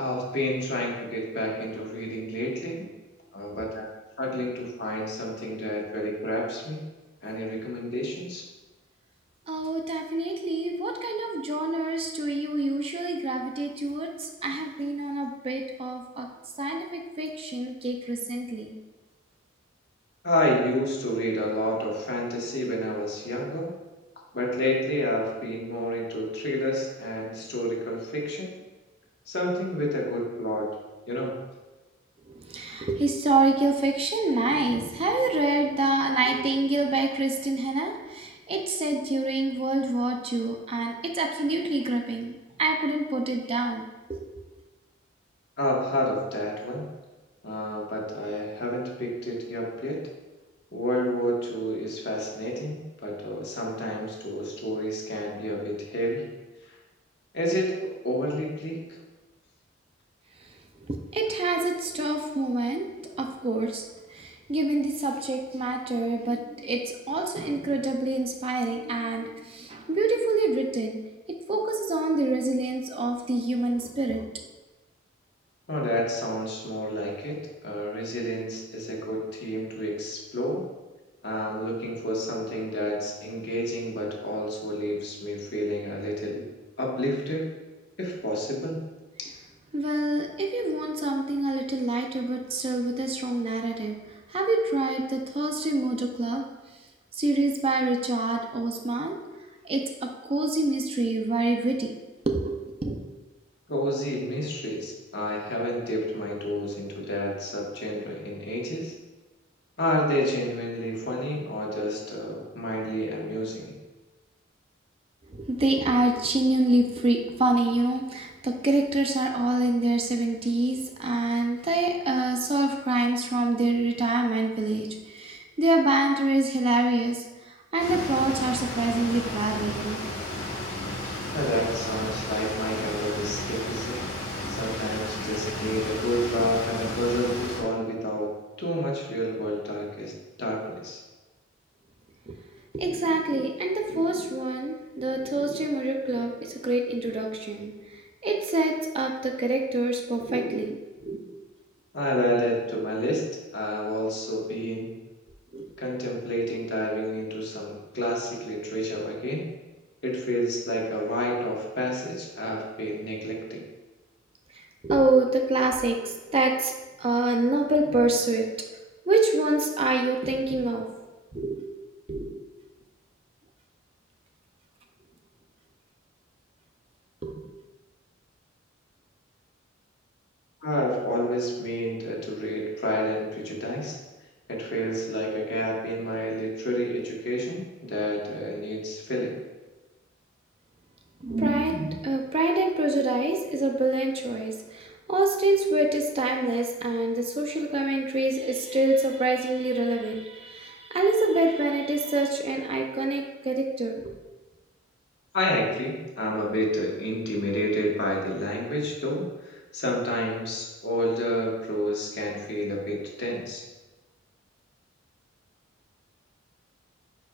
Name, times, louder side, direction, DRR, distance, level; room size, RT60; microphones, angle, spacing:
voice 1, 0.0-2.9 3.3-3.8 4.2-6.8 7.2-8.4 20.2-23.7 24.3-28.5 29.3-30.7 31.1-31.4 45.6-46.9 47.4-50.0 50.7-56.2 56.6-56.8 57.3-58.8 75.7-77.4 77.6-80.6 81.2-86.4 86.8-87.5 88.0-88.8 89.2-89.3 103.7-108.9 109.8-113.8 131.3-134.1 134.5-140.1 140.4-141.0 151.9-153.2 153.5-154.9 155.8-159.4 160.0-163.6 180.6-184.0 184.5-189.4 205.3-213.6, equal, 60° left, -2 dB, 1.4 m, -29 dB
voice 2, 9.5-16.3 16.6-18.7 32.4-44.3 60.9-62.9 63.2-63.8 64.1-71.0 71.5-74.3 89.7-94.0 94.3-96.4 97.2-99.2 99.6-101.9 102.3-103.0 115.3-127.2 127.7-130.0 142.3-142.4 142.7-147.7 148.2-150.8 151.0-151.2 155.5-155.7 164.5-166.7 167.0-168.4 169.1-170.9 171.3-171.7 172.1-172.4 177.2-177.3 191.2-204.1, right 2 dB, 30° right, 3 dB, 0.5 m, -26 dB
sound 1, 127.8-137.6, left 1 dB, 35° left, 1.6 m, -33 dB
9.5 x 4.5 x 2.4 m, 1.2 s
head